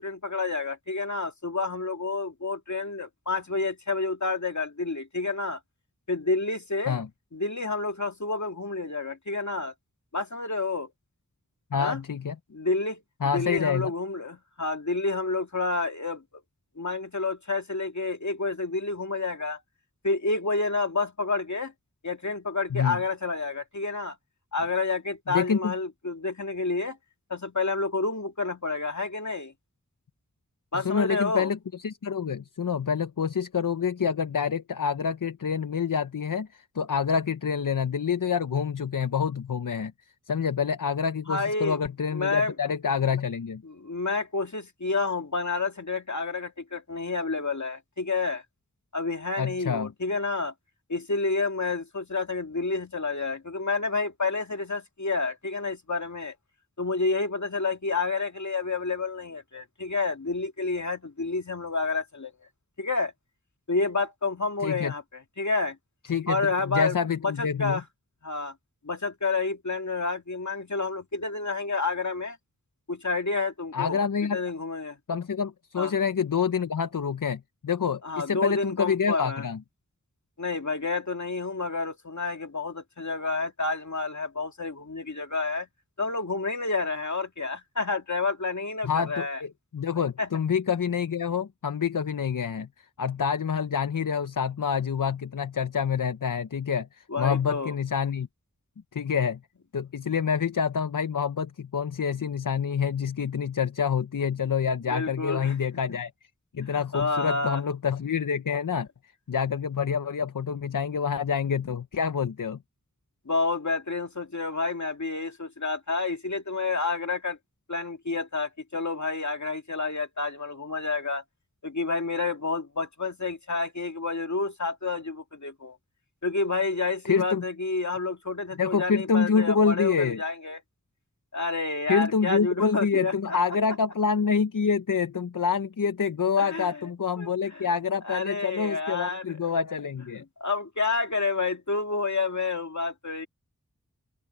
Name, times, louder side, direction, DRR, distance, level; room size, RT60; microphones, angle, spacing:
voice 1, 0.0-5.6 6.1-7.0 7.3-9.7 10.1-10.9 11.8-12.0 12.5-16.2 16.8-19.6 20.0-21.7 22.0-24.2 24.5-27.0 27.3-29.5 30.7-31.5 41.3-41.8 42.1-42.5 43.6-48.4 48.9-50.5 50.9-56.3 56.8-62.3 62.8-63.1 63.7-65.8 66.3-67.0 67.2-67.8 68.2-68.5 68.8-72.4 72.9-74.0 74.3-75.0 75.8-75.9 78.0-79.5 80.4-85.7 86.0-89.4 90.2-90.3 97.1-97.7 104.9-105.5 105.9-106.0 106.7-107.6 113.3-117.4 117.7-121.2 121.6-125.8 126.2-130.6 131.3-133.4 136.4-136.8 137.2-137.7 138.0-139.4 140.4-143.3, left 3 dB, 60° left, 2.2 m, -29 dB
voice 2, 11.7-12.4 13.2-13.9 22.7-23.0 25.3-25.7 30.7-39.9 40.3-43.6 49.4-49.9 64.6-64.9 66.0-66.4 66.6-67.8 73.7-74.4 75.1-79.6 88.8-92.7 93.0-98.3 98.9-99.4 99.7-106.1 106.5-108.9 109.3-112.6 127.1-127.4 128.6-130.2 131.9-140.2, left 6 dB, 75° left, 0.8 m, -27 dB
open air
wide cardioid pair, 40°, 32 cm